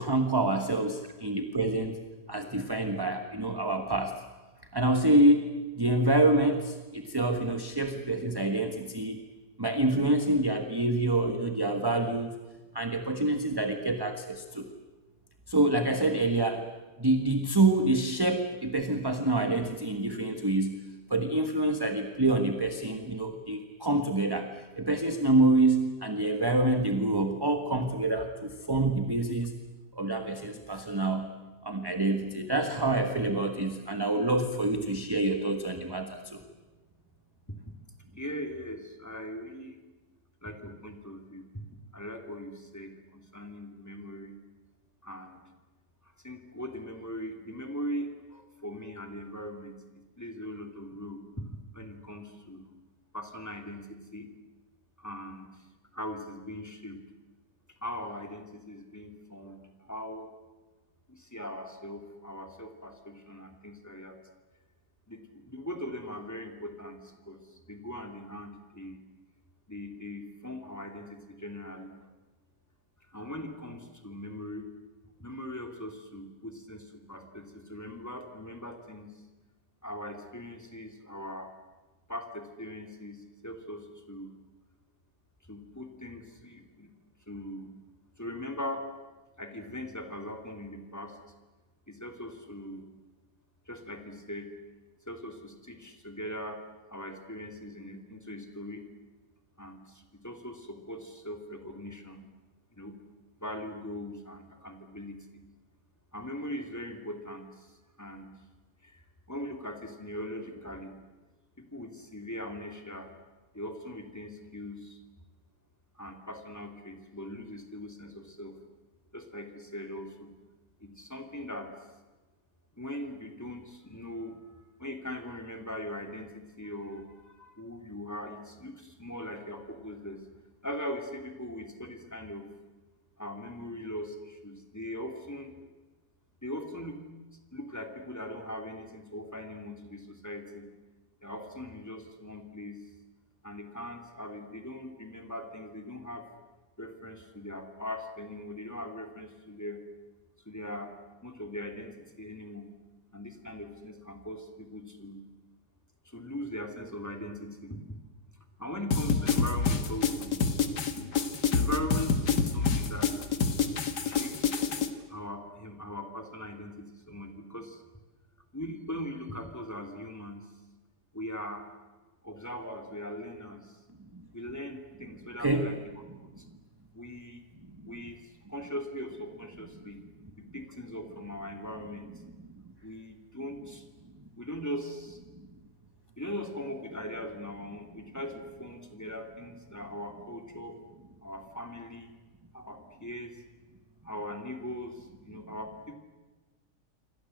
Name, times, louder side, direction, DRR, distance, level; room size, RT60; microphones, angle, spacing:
voice 1, 0.0-2.0 2.3-4.1 4.7-9.2 9.6-12.3 12.7-14.6 15.5-16.6 17.0-20.8 21.1-24.5 24.8-29.5 29.9-31.3 31.6-36.4 174.1-174.2 175.4-175.6, right 2 dB, 15° right, 6 dB, 1.4 m, -27 dB
voice 2, 38.1-39.8 40.4-41.6 41.9-44.4 45.0-45.4 46.2-51.4 51.7-52.7 53.1-54.3 55.0-55.6 55.9-57.0 57.8-60.3 61.1-64.2 65.1-69.0 69.7-71.9 73.1-74.7 75.2-79.1 79.8-81.5 82.1-84.3 85.5-86.9 87.3-87.7 88.2-88.9 89.4-91.2 91.9-92.9 93.7-94.5 95.1-96.6 96.9-98.8 99.6-102.2 102.7-103.0 103.4-105.4 106.1-108.3 108.8-110.9 111.6-113.1 113.5-115.0 115.9-118.6 119.1-120.3 120.8-121.7 122.7-130.2 130.6-132.5 133.2-135.5 136.4-137.0 137.5-140.7 141.2-142.8 143.4-146.3 146.8-149.8 150.4-151.0 151.2-152.7 153.1-155.3 156.0-158.0 158.6-160.4 161.5-163.2 164.0-164.7 165.1-167.8 168.5-170.5 171.1-171.7 172.2-173.8 174.3-175.8 176.4-176.5 176.9-177.4 177.8-180.0 180.4-182.2 182.8-183.8 184.4-185.2 186.2-190.8 191.2-192.1 192.5-193.4 194.0-195.9, left 1 dB, 10° left, 4 dB, 2.9 m, -40 dB
sound 1, 158.9-164.9, left 5 dB, 85° left, 2.2 m, -27 dB
28.0 x 24.5 x 7.9 m, 1.2 s
omnidirectional pair, 1.8 m